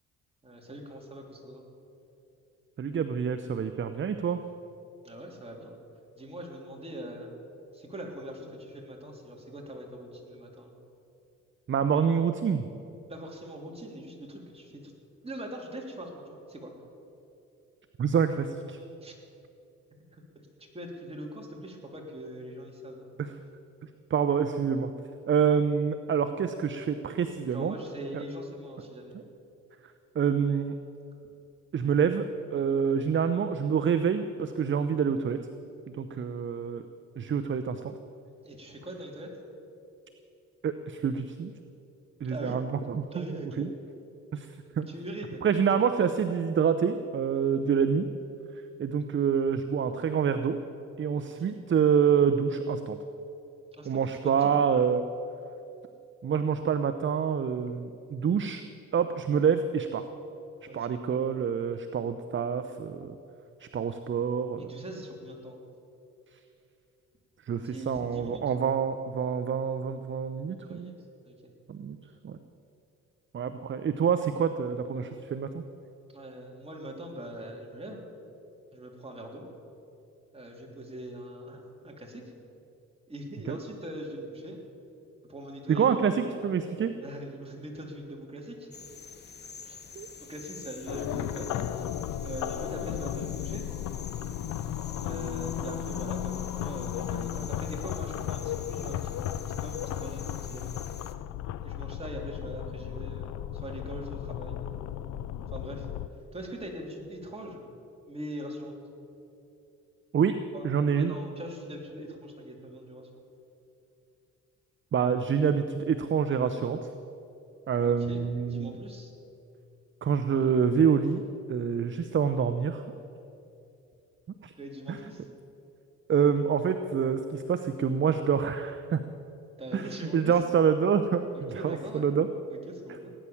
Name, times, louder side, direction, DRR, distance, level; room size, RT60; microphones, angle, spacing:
voice 1, 0.4-1.6 5.0-5.7 6.1-7.3 7.7-10.8 13.1-14.9 15.2-16.7 19.0-19.2 20.1-23.1 27.5-29.2 38.4-39.3 42.3-42.6 43.1-43.7 44.9-45.4 51.2-51.5 53.7-54.6 60.6-61.0 64.6-65.6 67.6-68.4 70.6-70.9 71.2-71.3 76.1-78.0 78.7-79.4 80.3-82.2 83.1-84.6 85.3-86.1 86.9-88.7 89.6-89.8 90.2-91.9 92.2-93.6 95.0-99.2 99.6-100.7 101.6-104.6 105.5-105.9 106.3-107.6 108.1-108.7 110.5-113.1 117.8-119.1 124.6-125.3 129.6-130.3 131.3-132.1 132.5-133.1, right 1 dB, 20° right, 0 dB, 3.3 m, -42 dB
voice 2, 2.8-4.4 11.7-12.6 18.0-18.8 23.2-23.3 24.1-24.9 25.3-27.8 28.1-28.2 30.1-30.7 31.7-32.3 32.5-35.4 36.0-36.8 37.2-37.9 40.6-41.5 42.2-43.2 43.6-43.7 44.3-44.5 44.8-44.9 45.4-48.1 48.8-50.6 51.0-53.0 53.9-55.0 56.2-58.6 58.9-60.1 60.7-63.2 63.6-64.8 67.5-71.0 71.7-72.0 72.2-72.4 73.3-75.6 83.5-83.6 85.7-86.9 90.0-90.1 110.1-110.3 110.6-111.1 114.9-116.9 117.7-118.8 120.0-121.2 121.5-122.8 124.4-124.5 124.9-125.0 126.1-129.0 129.7-129.9 130.1-132.3, right 7 dB, 40° right, 9 dB, 0.7 m, -27 dB
sound 1, 88.7-101.1, left 5 dB, 35° left, 1.2 m, -47 dB
sound 2, 90.9-106.1, left 11 dB, 85° left, 0.6 m, -35 dB
18.5 x 10.0 x 7.1 m, 2.7 s
cardioid pair, 90°, 30 cm